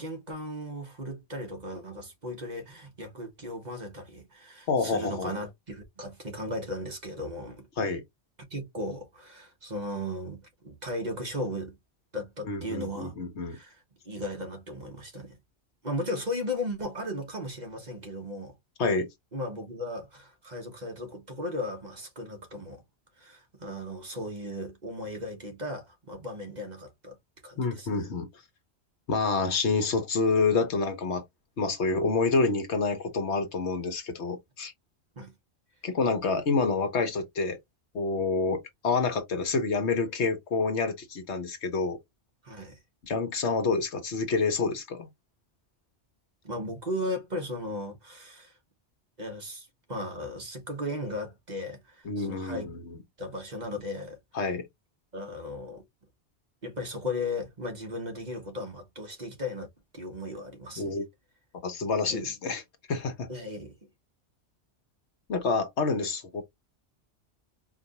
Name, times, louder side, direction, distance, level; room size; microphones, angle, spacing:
voice 1, 0.0-7.7 8.5-11.8 12.1-13.1 13.5-15.4 15.8-18.5 19.3-22.8 23.2-27.2 27.4-28.0 35.2-35.3 42.4-42.8 46.4-48.6 49.2-52.7 53.2-54.2 55.1-55.8 56.6-59.7 59.9-61.0 62.1-62.3 63.3-63.8, left 1 dB, 40° right, 1.4 m, -36 dB
voice 2, 4.7-5.4 7.8-8.0 12.5-13.6 18.8-19.1 27.6-28.3 29.1-31.3 31.6-34.7 35.8-37.6 37.9-42.0 43.0-45.1 52.0-53.0 54.3-54.7 60.8-61.0 61.6-62.6 62.9-63.3 65.3-66.4, left 4 dB, 75° left, 1.3 m, -28 dB
4.5 x 2.6 x 2.8 m
omnidirectional pair, 1.2 m